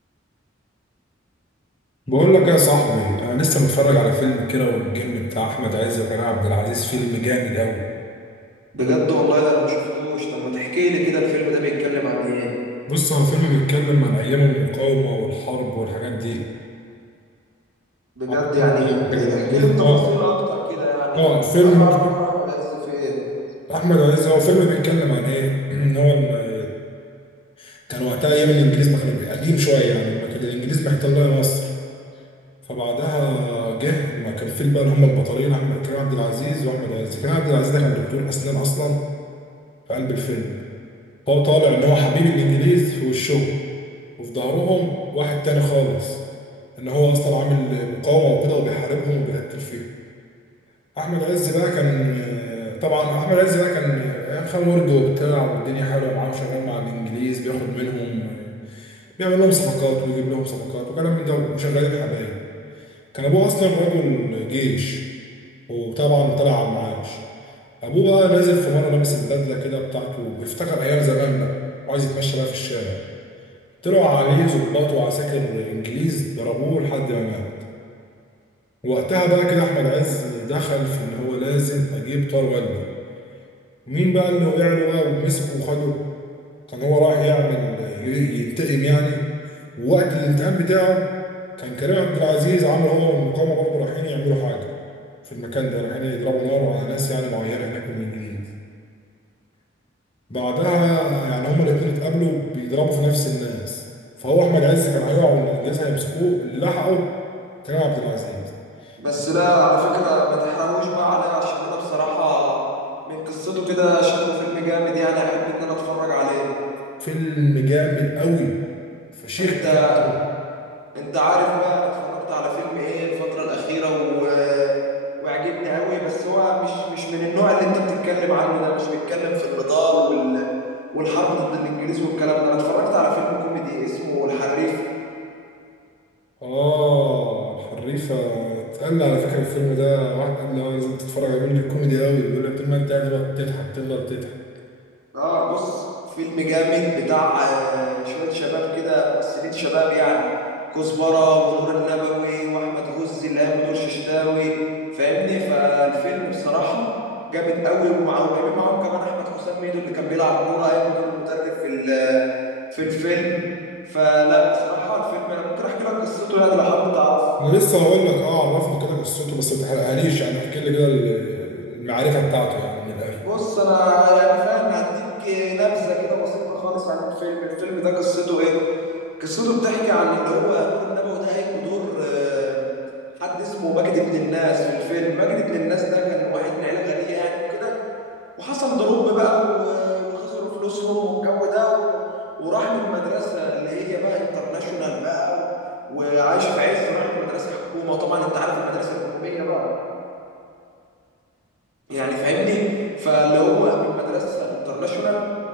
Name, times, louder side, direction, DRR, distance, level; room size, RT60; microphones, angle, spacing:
voice 1, 2.1-7.8 12.9-16.5 18.3-20.0 21.1-22.1 23.7-26.7 27.6-31.7 32.7-39.1 39.9-40.6 41.3-43.5 44.2-46.2 46.8-49.9 51.0-62.4 63.1-65.0 65.7-67.2 67.8-71.5 71.9-73.0 73.8-77.5 78.8-82.9 83.9-86.0 86.7-89.3 89.8-91.1 91.6-94.6 95.3-98.4 100.3-103.8 104.2-107.1 107.6-108.4 109.3-109.4 117.0-118.6 119.2-119.6 120.0-120.2 136.4-144.3 167.4-173.2, equal, 30° left, 1 dB, 0.7 m, -20 dB
voice 2, 8.7-12.5 18.2-21.2 21.6-23.2 109.0-112.6 113.1-116.5 119.4-120.0 120.9-124.7 125.2-130.5 130.9-134.7 145.1-145.8 146.2-150.3 150.7-154.5 154.9-156.9 157.3-162.3 162.7-163.4 163.9-167.2 173.1-178.5 179.2-182.7 183.2-187.7 188.4-192.0 192.4-195.5 195.9-199.6 201.9-202.6 203.0-205.1, equal, 85° right, -4 dB, 1.9 m, -21 dB
10.5 x 3.8 x 6.2 m, 2.4 s
head